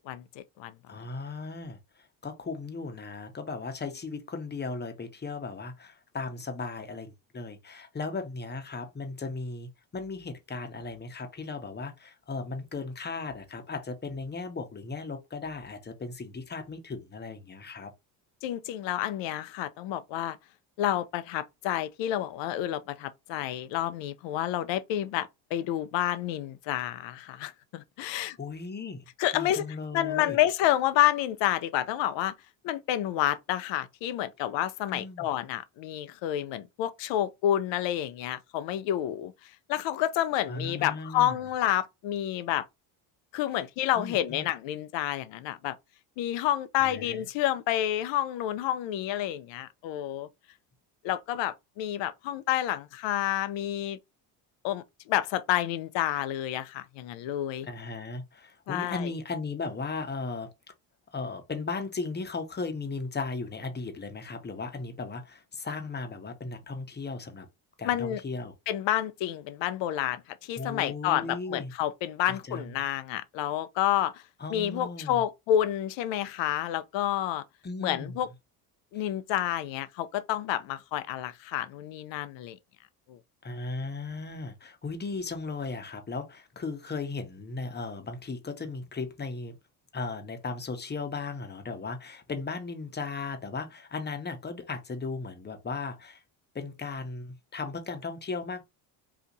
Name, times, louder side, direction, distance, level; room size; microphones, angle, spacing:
voice 1, 0.1-0.7 18.4-20.4 20.8-28.4 29.2-29.7 29.9-32.3 32.6-42.7 43.3-45.8 46.2-50.3 51.0-54.0 54.6-57.7 58.7-59.1 67.8-68.2 68.7-74.2 74.5-77.4 77.8-78.3 78.9-82.6 83.1-83.2, left 12 dB, 60° left, 0.7 m, -29 dB
voice 2, 0.9-1.8 2.2-17.9 28.4-29.0 29.3-30.4 34.9-35.3 40.5-41.4 43.9-44.5 46.8-47.2 57.6-60.5 61.1-67.5 67.8-68.5 70.6-71.7 72.3-72.6 74.4-75.2 77.6-78.2 78.9-79.1 83.4-89.6 89.9-96.2 96.5-98.6, left 4 dB, 20° left, 1.0 m, -36 dB
2.8 x 2.4 x 3.9 m
supercardioid pair, 75°, 50 cm